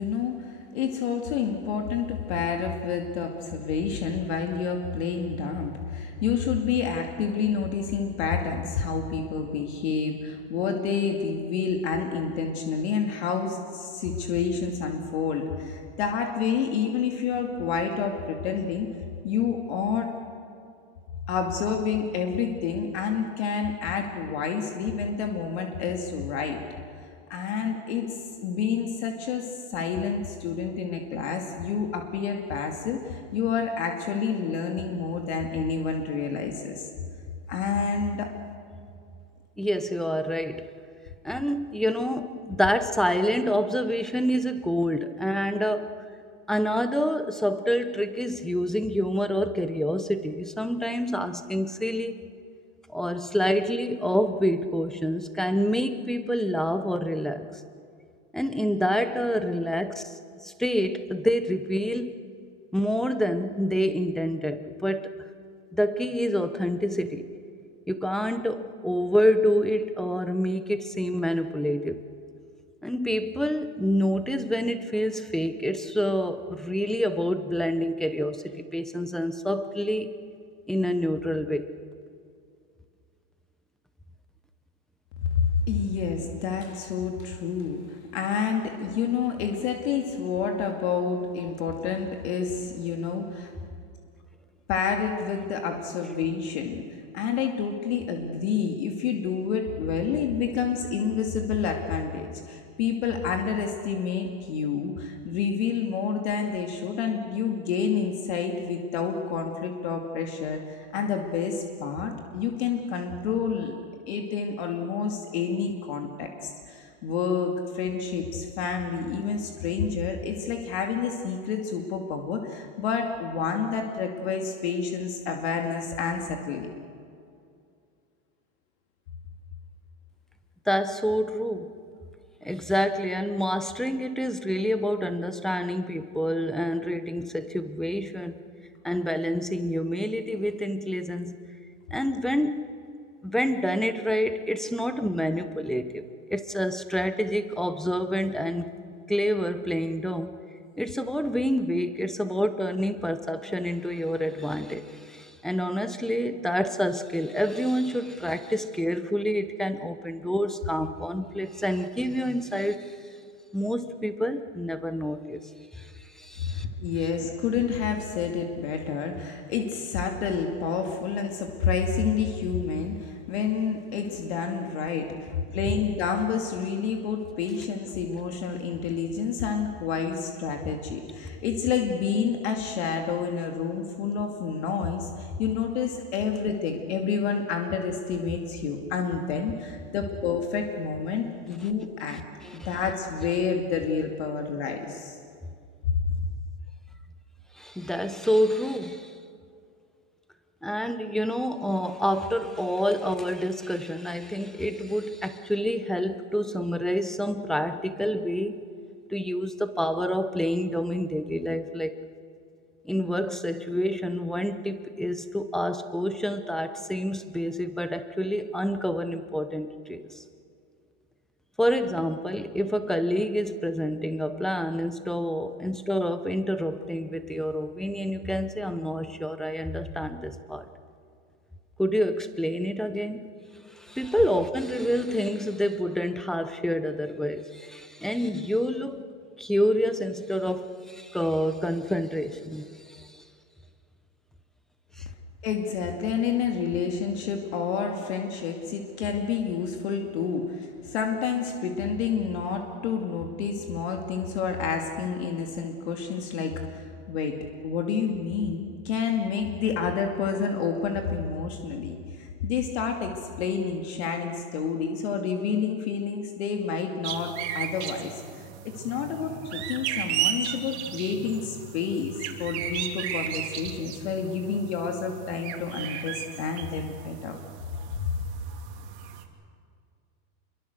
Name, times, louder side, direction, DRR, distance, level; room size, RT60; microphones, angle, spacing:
voice 1, 0.0-18.9 19.2-20.1 21.3-26.6 27.3-36.9 37.5-38.3 85.2-93.5 94.7-96.8 97.1-126.7 166.4-192.2 192.5-195.2 245.4-257.3 257.6-277.4 277.9-278.1, left 6 dB, 80° left, 3 dB, 2.5 m, -29 dB
voice 2, 39.6-40.7 41.2-45.9 46.5-52.2 52.9-57.5 58.3-62.2 62.7-65.1 65.7-67.3 67.9-72.0 72.8-80.2 80.7-81.7 130.7-131.8 132.4-138.4 138.8-141.4 141.9-142.6 143.2-146.0 146.3-148.7 149.1-150.3 150.8-163.0 163.5-165.4 165.7-166.6 192.4-192.6 197.6-199.1 200.6-208.6 209.1-211.9 212.8-220.2 221.6-230.7 231.8-233.3 233.8-239.0 239.4-243.2 245.0-245.1, equal, ahead, 10 dB, 0.9 m, -27 dB
sound 1, 267.0-279.2, right 10 dB, 85° right, 3.1 m, -34 dB
28.0 x 23.0 x 6.7 m, 2.4 s
supercardioid pair, 160°, 32 cm